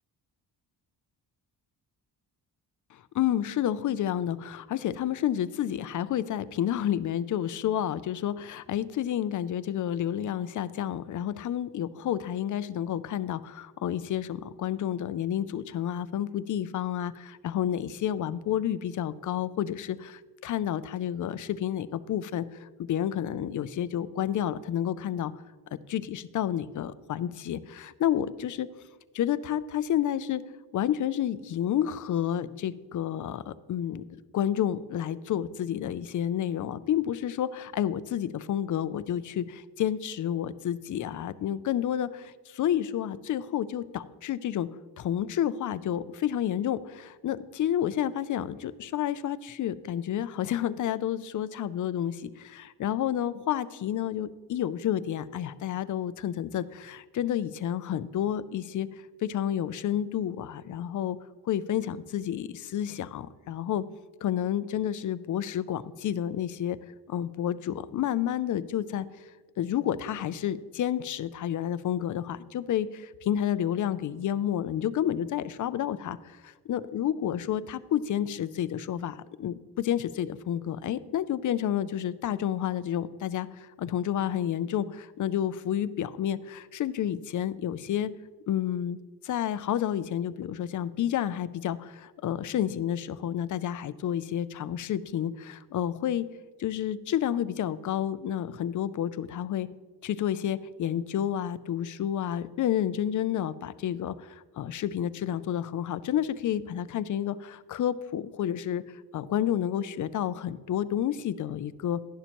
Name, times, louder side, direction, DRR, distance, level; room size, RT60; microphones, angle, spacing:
voice 1, 2.9-25.3 25.7-28.7 29.1-30.4 30.7-34.0 34.3-44.7 45.0-58.9 59.2-61.2 61.4-63.8 64.2-66.8 67.1-69.1 69.6-88.1 88.5-89.0 89.2-96.3 96.6-99.7 100.0-108.8 109.1-112.0, left 10 dB, 50° left, 15 dB, 0.5 m, -30 dB
11.5 x 11.0 x 3.0 m, 1.4 s
wide cardioid pair, 140°, 41 cm